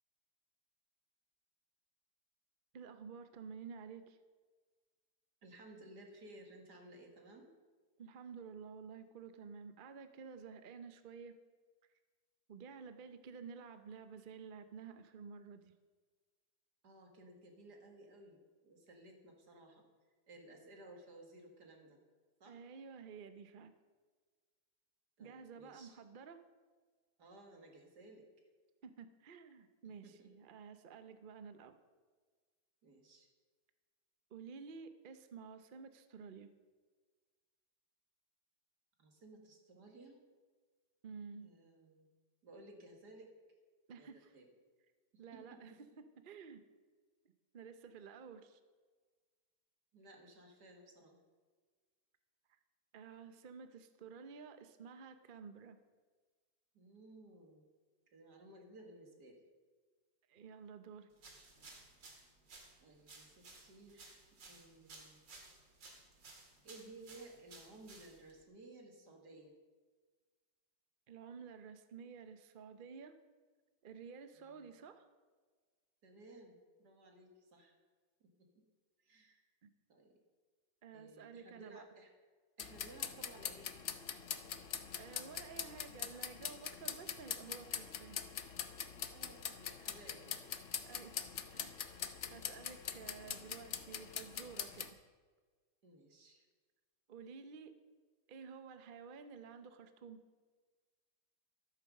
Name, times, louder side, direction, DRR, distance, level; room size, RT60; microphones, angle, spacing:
voice 1, 2.7-4.2 8.0-11.4 12.5-15.7 22.5-23.7 25.2-26.5 28.8-31.8 34.3-36.5 41.0-41.5 43.9-44.3 45.2-46.6 47.5-48.6 52.9-55.8 60.3-61.4 71.1-73.2 73.8-75.1 79.6-79.7 80.8-81.8 85.0-88.2 90.9-94.9 97.1-97.7 98.3-100.2, right 6 dB, 50° right, 9 dB, 0.6 m, -52 dB
voice 2, 5.4-7.5 16.8-19.8 20.3-22.0 22.4-22.6 25.2-26.0 27.2-28.3 30.0-30.3 32.8-33.3 39.0-40.2 41.4-42.1 42.4-43.3 43.9-44.5 45.3-45.8 49.9-51.2 56.7-57.7 58.1-59.4 62.8-65.2 66.6-69.5 74.3-74.7 76.0-77.8 78.2-78.5 79.0-79.4 79.9-80.1 80.9-82.1 82.6-83.7 89.1-90.5 95.8-96.5, right 2 dB, 65° right, 2 dB, 2.5 m, -57 dB
sound 1, 61.2-68.4, right 3 dB, 90° right, 2.7 m, -58 dB
sound 2, 82.6-94.9, left 8 dB, 55° left, 0.9 m, -43 dB
13.0 x 9.4 x 6.5 m, 1.5 s
omnidirectional pair, 1.9 m